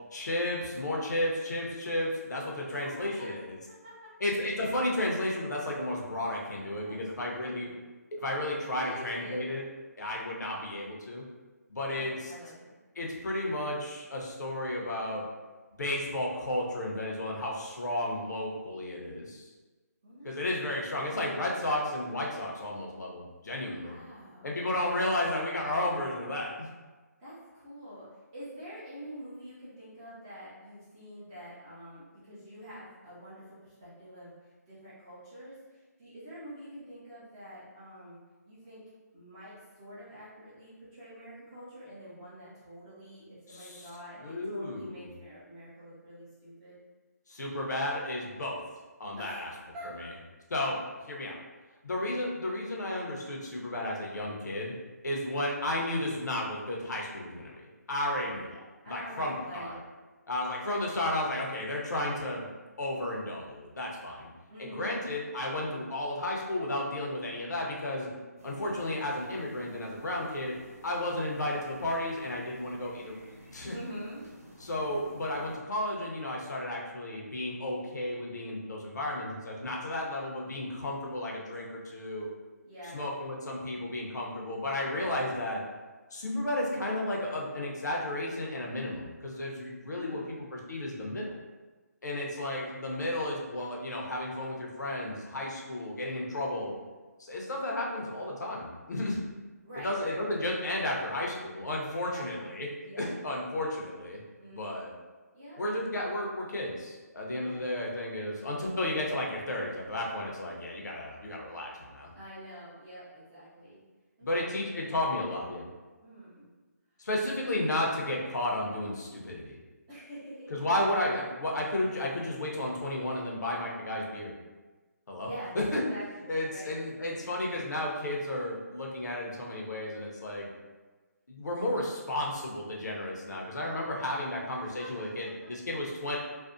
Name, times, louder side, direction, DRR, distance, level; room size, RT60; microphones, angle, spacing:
voice 1, 0.1-3.4 4.2-7.7 8.1-9.6 10.0-11.2 11.7-12.3 13.0-15.3 15.8-19.5 20.2-24.0 24.4-26.7 43.5-43.9 44.2-45.1 47.3-48.6 49.0-49.5 50.5-51.4 51.8-54.7 55.0-57.5 57.9-59.8 60.3-62.5 62.8-64.3 64.6-68.1 68.4-70.5 70.8-73.2 73.5-73.7 74.6-82.3 82.9-85.6 86.1-90.2 90.7-91.4 92.0-96.8 97.3-99.2 99.8-102.7 103.0-104.2 104.5-104.9 105.6-112.1 114.2-115.7 117.0-119.6 120.5-124.3 125.1-125.3 125.5-125.8 126.3-130.5 131.3-136.2, left 1 dB, 80° left, -2 dB, 0.7 m, -33 dB
voice 2, 2.7-3.3 3.6-4.1 6.8-7.7 8.7-9.4 11.9-12.7 20.0-20.3 20.9-21.3 23.7-24.6 27.2-28.1 28.3-38.2 38.4-38.8 39.1-46.8 49.2-49.4 49.7-50.1 58.8-59.8 64.5-65.0 73.7-74.2 82.6-83.0 90.0-90.4 99.6-100.4 101.9-102.6 102.8-103.1 104.4-104.8 105.3-105.6 107.4-107.6 112.1-113.8 114.2-115.0 116.0-116.5 119.9-121.0 125.2-126.9 134.6-135.5, equal, 15° right, -12 dB, 0.5 m, -46 dB
sound 1, 68.4-75.6, equal, 55° right, 0.9 m, -53 dB
2.5 x 2.0 x 2.4 m, 1.3 s
hypercardioid pair, 165°, 9 cm